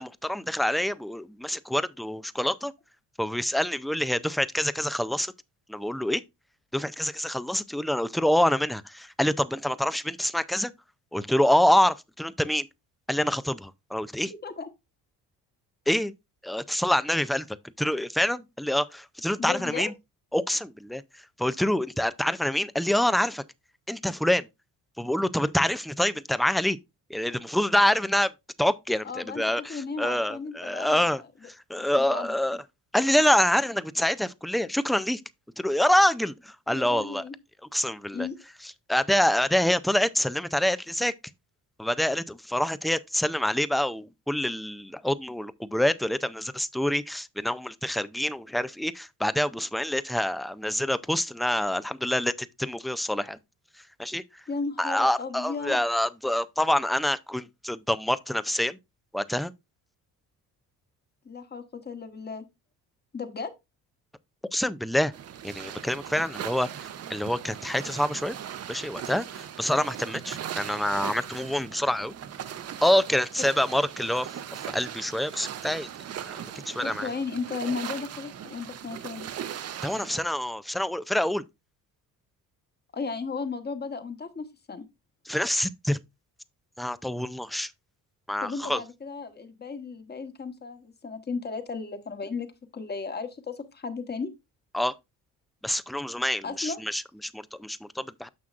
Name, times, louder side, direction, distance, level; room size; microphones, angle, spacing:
voice 1, 0.0-2.7 3.2-5.3 5.7-6.2 6.7-10.7 11.1-12.7 13.1-14.3 15.9-16.1 16.4-19.9 20.3-23.4 23.9-24.5 25.0-26.8 27.1-28.3 28.6-32.6 32.9-35.2 35.6-37.2 37.7-38.3 38.9-41.1 41.8-53.4 54.0-54.2 54.8-58.8 59.1-59.5 64.5-65.1 65.4-68.4 68.7-72.1 72.8-75.9 76.2-77.1 79.8-81.4 85.3-86.0 86.8-87.7 88.3-88.8 94.7-95.0 95.6-98.3, left 1 dB, ahead, 0.4 m, -26 dB
voice 2, 19.4-19.9 29.0-31.3 31.9-32.3 36.7-37.3 38.1-38.4 54.5-55.8 61.2-62.4 63.1-63.5 76.8-79.2 82.9-84.8 88.4-92.5 92.7-94.3 96.4-96.8, left 4 dB, 30° left, 1.2 m, -35 dB
sound 1, 65.1-80.2, right 9 dB, 45° right, 0.7 m, -39 dB
9.5 x 6.2 x 2.4 m
cardioid pair, 90°, 36 cm